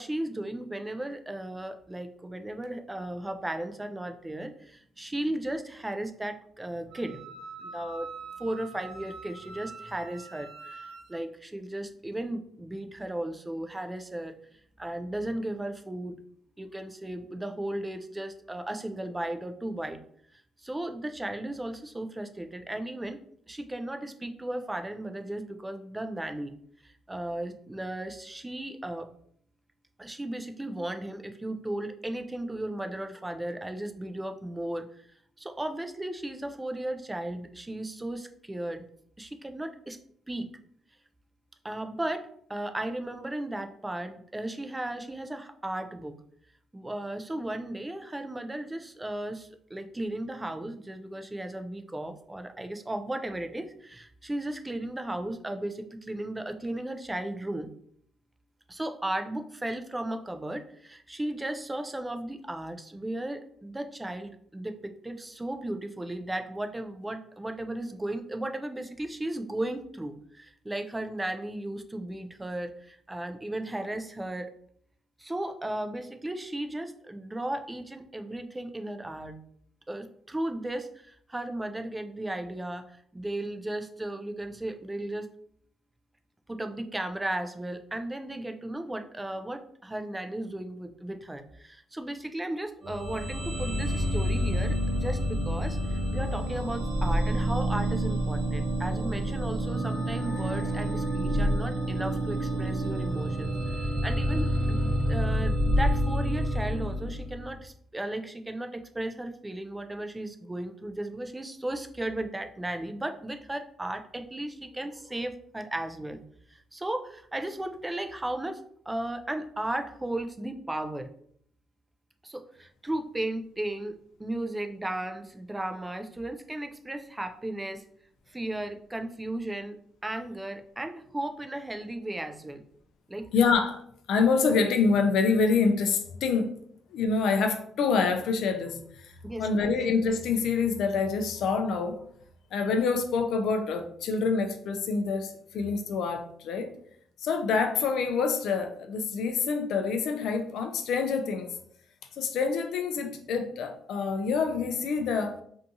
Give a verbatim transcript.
she's doing whenever uh, like whenever uh, her parents are not there, she'll just harass that uh, kid, the four or five year kid. She just harass her, like she'll just even beat her, also harass her, and doesn't give her food. You can say the whole day it's just uh, a single bite or two bite. So the child is also so frustrated, and even she cannot speak to her father and mother just because the nanny, uh, uh, she uh, she basically warned him, if you told anything to your mother or father, I'll just beat you up more. So obviously she's a four year child, she is so scared, she cannot speak. Uh, but uh, I remember in that part, uh, she has she has a h- art book. Uh, so one day, her mother just uh, s- like cleaning the house, just because she has a week off, or I guess off, whatever it is. She's just cleaning the house, uh, basically cleaning the uh, cleaning her child room. So art book fell from a cupboard. She just saw some of the arts where the child depicted so beautifully that whatever what whatever is going, whatever basically she's going through, like her nanny used to beat her and even harass her. So uh, basically she just draw each and everything in her art. Uh, through this, her mother get the idea. They'll just uh, you can say they'll just put up the camera as well, and then they get to know what uh, what her nanny is doing with, with her. So basically I'm just uh, wanting to put this story here just because we are talking about art and how art is important. As you mentioned also, sometimes words and speech are not enough to express your emotions, and even uh, that four year child also, she cannot sp- uh, like she cannot express her feeling whatever she's going through, just because she's so scared with that nanny. But with her art, at least she can save her as well. So I just want to tell like how much uh, an art holds the power. So through painting, music, dance, drama, students can express happiness, fear, confusion, anger, and hope in a healthy way as well. Like Yeah, I'm also getting one very, very interesting. You know, I have to, I have to share this. yes, One very please. interesting series that I just saw now. Uh, when you spoke about uh, children expressing their feelings through art, right? So that for me was uh, this recent, uh, recent hype on Stranger Things. So Stranger Things, it, it uh, uh, here we see the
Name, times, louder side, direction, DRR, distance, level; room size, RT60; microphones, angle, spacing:
voice 1, 0.0-7.2 7.6-8.1 8.4-14.4 14.8-16.2 16.6-20.0 20.3-23.2 23.5-26.6 26.8-29.1 30.0-34.9 35.4-38.8 39.2-40.0 40.3-40.5 41.6-46.2 46.7-57.7 58.7-74.5 75.2-79.4 79.9-85.3 86.5-116.2 116.5-121.1 122.2-127.8 128.3-132.6 133.1-133.3 139.2-139.7, right 1 dB, 15° right, 7 dB, 0.3 m, -35 dB
Wind instrument woodwind instrument, 6.9-11.2, right 4 dB, 90° right, 0.6 m, -44 dB
sound 1, 92.8-107.5, equal, 45° right, 0.8 m, -28 dB
voice 2, 133.3-133.8 134.1-136.5 136.9-139.1 139.4-142.0 142.5-146.7 147.2-151.5 152.1-155.4, left 5 dB, 80° left, 5 dB, 0.4 m, -26 dB
2.7 x 2.3 x 2.6 m, 0.64 s
cardioid pair, 90°, 0 cm